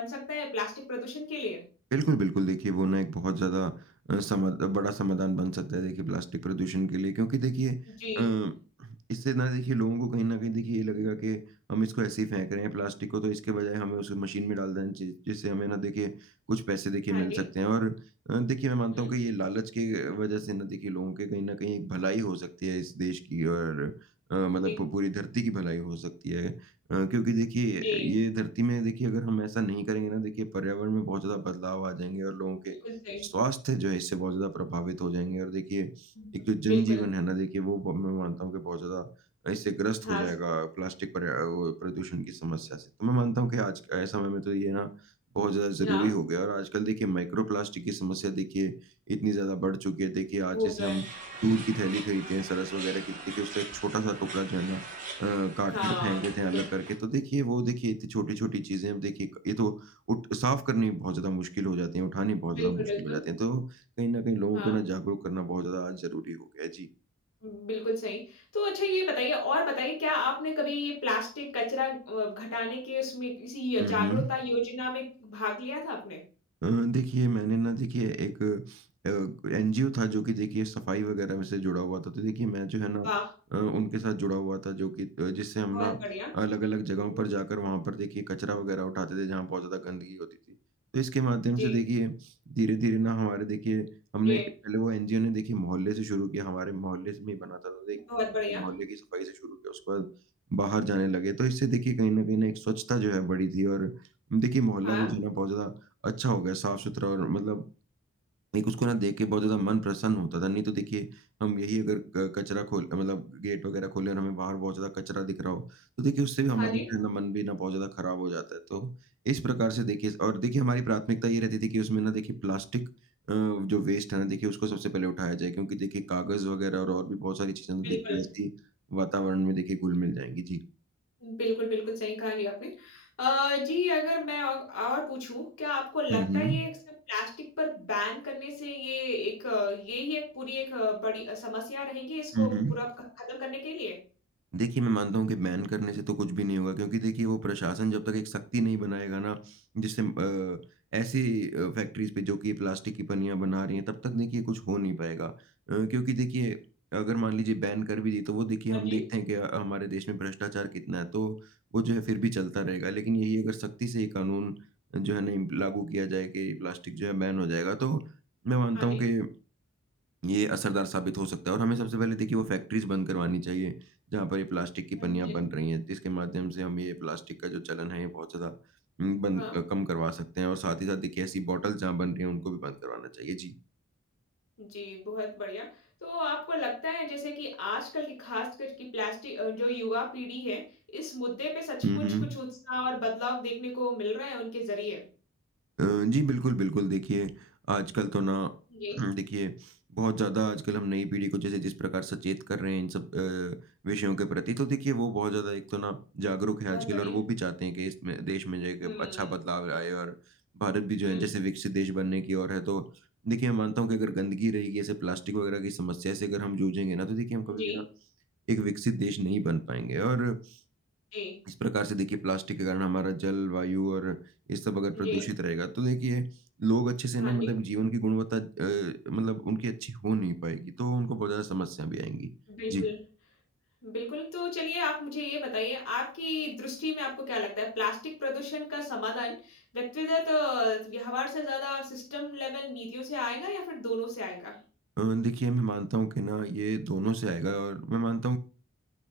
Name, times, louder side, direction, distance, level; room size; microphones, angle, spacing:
voice 1, 0.0-1.6 7.9-8.3 17.1-17.4 18.9-19.1 24.6-24.8 27.8-28.1 32.7-33.2 36.2-36.3 36.6-37.1 40.0-40.3 45.8-46.1 50.5-51.0 55.7-56.7 62.4-63.2 64.5-64.8 67.4-76.2 82.8-83.3 85.6-86.3 87.1-87.3 91.4-91.8 94.3-94.5 98.1-98.7 104.8-105.1 116.5-116.8 127.8-128.2 131.2-136.7 137.1-142.9 143.2-144.0 158.7-159.0 168.8-169.0 175.0-175.4 179.3-179.5 184.6-185.7 186.0-190.6 190.9-192.0 192.3-195.0 198.8-199.0 206.7-207.2 208.8-209.3 211.0-211.2 217.5-217.8 221.1-221.4 225.0-225.3 227.2-227.5 232.5-233.0 233.8-244.6, left 2 dB, 85° left, 1.9 m, -32 dB
voice 2, 1.9-3.7 4.1-7.8 8.2-8.5 8.8-11.4 11.7-16.1 16.5-18.0 18.3-23.9 24.3-26.5 26.9-32.8 33.2-35.9 36.3-39.0 39.4-44.9 45.3-48.7 49.1-51.1 51.4-54.8 55.2-59.7 60.1-63.6 64.0-66.9 73.8-74.3 76.6-83.1 83.5-86.0 86.3-90.3 90.9-92.1 92.5-93.9 94.1-98.0 98.5-100.1 100.5-103.9 104.3-105.7 106.0-107.6 108.5-111.1 111.4-115.6 116.0-118.9 119.3-122.8 123.3-128.5 128.9-130.6 136.1-136.6 142.3-142.8 144.5-149.4 149.7-150.6 150.9-155.3 155.7-156.6 156.9-161.4 161.7-164.5 164.9-168.0 168.4-169.3 170.2-173.7 174.1-178.6 179.0-183.6 191.8-192.3 195.8-197.3 197.7-198.5 199.0-203.6 203.8-210.1 210.6-212.9 213.2-217.9 218.5-220.4 221.6-224.2 224.5-226.3 226.6-232.3 232.7-232.9 245.0-248.4, right 3 dB, 65° right, 0.6 m, -30 dB
sound 1, 50.8-57.0, right 3 dB, 35° right, 1.2 m, -42 dB
9.4 x 5.5 x 2.4 m
head